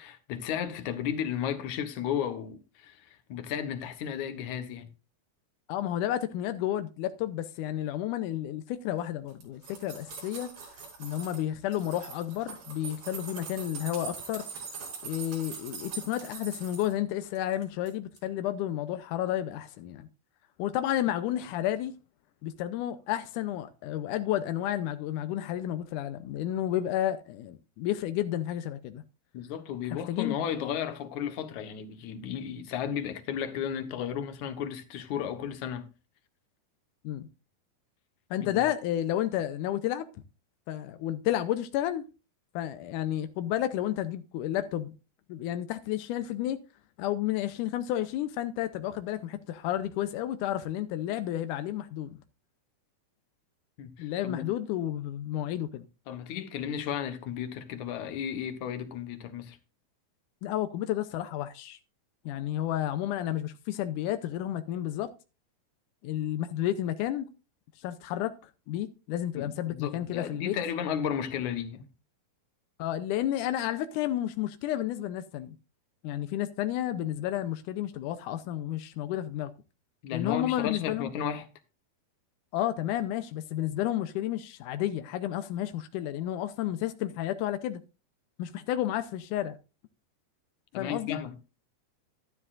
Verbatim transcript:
بتساعد في تبريد المايكرو شيبس جوه و- وبتساعد من تحسين اداء الجهاز يعني. اه، ما هو ده بقى تقنيات جوه اللابتوب، بس يعني عموما ال- الفكره واحده برضو، الفكره الاساسيه ان هم بيخلوا مروحه اكبر، بيخلوا في مكان للهواء اكتر. إيه، التقنيات احدث من جوه زي انت لسه قايل من شويه دي، بتخلي برضو الموضوع الحراره ده يبقى احسن يعني. وطبعا المعجون الحراري بيستخدموا احسن و- واجود انواع المعجو- المعجون الحراري اللي موجود في العالم، لانه بيبقى آه، بيفرق جدا في حاجه شبه كده. بالظبط، احنا وبيبطل ان محتاجين. هو يتغير في كل فتره يعني، بي بي ساعات بيبقى كاتب لك كده ان انت تغيره مثلا كل ست شهور او كل سنه. مم. فانت ده يعني إيه، لو انت ناوي تلعب ف... وتلعب وتشتغل، فيعني خد بالك لو انت هتجيب كو- اللابتوب يعني تحت ال عشرين الف جنيه او من عشرين خمسة وعشرين، فانت تبقى واخد بالك من حته الحراره دي كويس قوي، تعرف ان انت اللعب هيبقى عليه محدود. اللعب طب محدود ومواعيده كده. طب ما تيجي تكلمني شويه عن الكمبيوتر كده بقى، ايه ايه فوائد الكمبيوتر مثلا؟ لا، هو الكمبيوتر ده الصراحه وحش. يعني هو عموما انا مش بشوف فيه سلبيات غير هما اتنين بالظبط. محدوديه المكان، مش هتعرف تتحرك بيه، لازم تبقى مثبت مكان بالظبط، كده في يعني دي البيت. تقريبا اكبر مشكله ليه يعني. اه، لان انا على فكره هي مش مشكله بالنسبه لناس تانية. يعني في ناس تانية بالنسبه لها المشكله دي مش تبقى واضحه اصلا ومش موجوده في دماغهم. لان لان هو ما هم هم بيشتغلش بالنسبه غير في مكان لهم. واحد. اه تمام ماشي، بس بالنسبه لهم المشكله دي مش عاديه، حاجه ما اصلا ما هيش مشكله، لان هو اصلا مسيستم حياته على كده، مش محتاجه معاه في الشارع. فاهم تمام قصدي؟ فاهمك.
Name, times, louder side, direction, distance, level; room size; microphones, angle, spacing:
voice 1, 0.0-4.9 29.3-35.9 38.4-38.6 53.8-54.5 56.1-59.6 69.4-71.9 80.0-81.5 90.7-91.3, left 9 dB, 65° left, 2.2 m, -34 dB
voice 2, 5.7-10.5 11.0-14.5 15.0-20.1 20.6-22.0 22.4-29.0 29.9-30.4 37.0-37.3 38.3-40.1 40.7-42.0 42.5-44.9 45.3-46.6 47.0-52.2 54.0-55.9 60.4-61.8 62.3-65.1 66.0-67.3 67.8-68.4 68.7-70.5 72.8-75.6 76.0-79.5 80.1-81.1 82.5-87.8 88.4-89.6 90.7-91.2, left 12 dB, 85° left, 1.8 m, -31 dB
sound 1, 9.3-11.4 11.7-16.9 17.4-17.9 18.2-18.3, right 5 dB, 75° right, 6.9 m, -42 dB
12.0 x 12.0 x 2.5 m
omnidirectional pair, 4.4 m